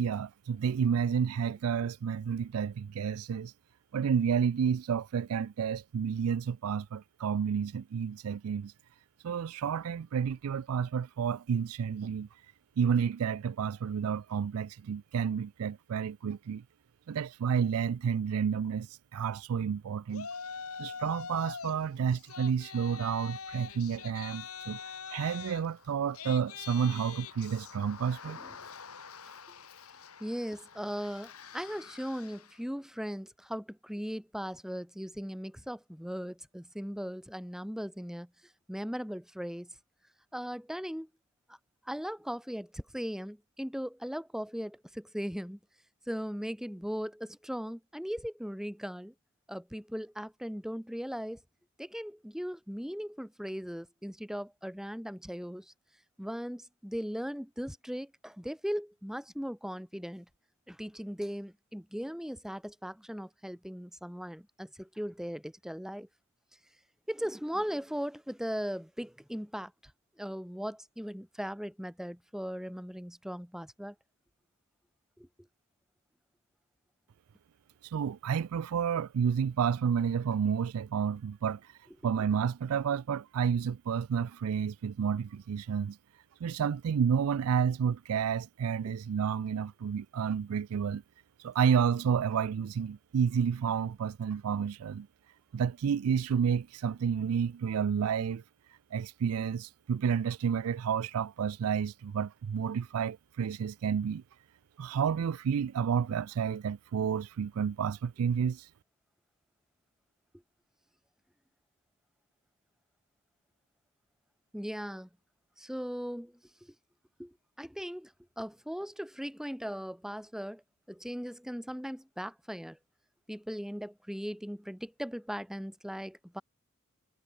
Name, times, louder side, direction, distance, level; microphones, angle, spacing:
voice 1, 0.0-3.5 3.9-8.7 9.2-12.3 12.8-16.6 17.1-20.3 20.8-24.8 25.1-28.4 77.8-81.6 82.0-86.0 86.4-91.0 91.4-95.1 95.5-98.4 98.9-104.2 104.8-108.7, right 7 dB, 75° right, 0.4 m, -30 dB
Yell, 20.1-21.8 22.1-32.6, left 6 dB, 85° left, 2.4 m, -44 dB
voice 2, 30.2-38.3 38.7-39.7 40.3-41.1 41.5-41.6 41.9-45.6 46.1-49.1 49.5-51.4 51.8-55.7 56.2-60.3 60.7-66.1 67.1-69.9 70.2-74.0 75.2-75.3 114.5-115.1 115.6-116.3 116.6-116.7 117.2-120.6 120.9-122.8 123.3-126.4, equal, ahead, 1.9 m, -38 dB
head